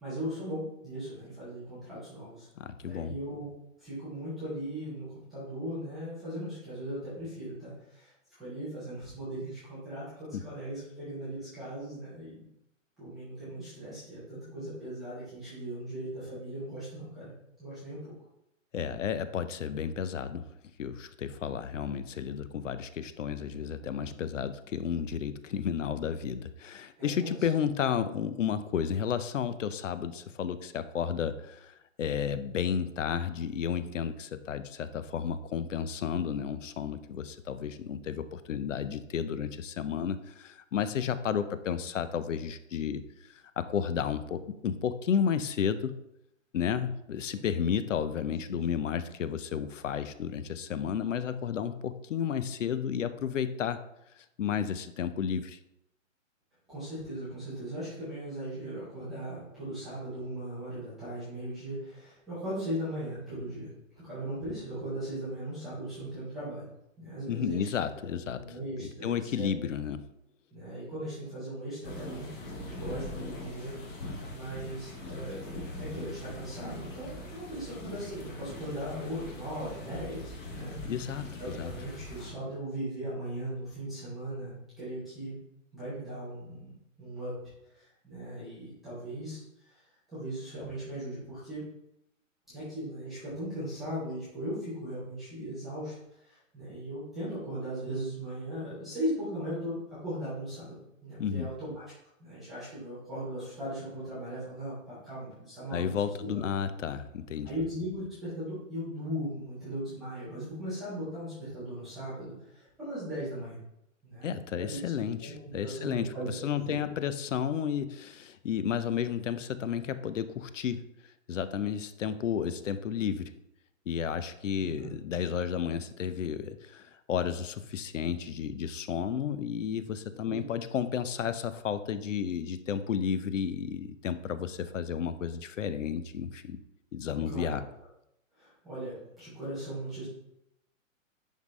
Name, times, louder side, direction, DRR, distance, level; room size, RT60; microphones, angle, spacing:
voice 1, 0.0-2.5 2.8-3.5 3.8-8.1 8.4-12.4 13.0-17.3 17.6-18.1 27.0-27.5 47.3-47.5 48.4-48.6 56.7-66.6 67.0-67.7 68.4-69.5 70.5-75.4 75.7-80.7 81.4-85.4 85.7-86.7 87.0-87.3 87.7-89.4 89.7-89.8 90.1-91.6 92.5-101.8 102.2-105.9 106.2-106.3 107.4-113.6 114.0-114.8 115.2-116.9 124.6-124.9 130.2-130.4 137.3-137.6 138.4-140.1, right 1 dB, ahead, -16 dB, 0.4 m, -38 dB
voice 2, 2.6-3.1 18.7-20.5 20.8-43.0 43.6-45.9 46.5-53.8 54.4-55.6 67.3-68.4 68.8-70.1 80.8-81.7 101.2-101.5 105.7-107.5 114.2-120.8 121.3-123.3 123.9-136.6 136.9-137.6, left 8 dB, 65° left, 12 dB, 0.6 m, -32 dB
sound 1, 71.8-82.3, left 1 dB, 15° left, 0.8 m, -42 dB
10.0 x 3.7 x 3.1 m, 0.82 s
hypercardioid pair, 160°, 40 cm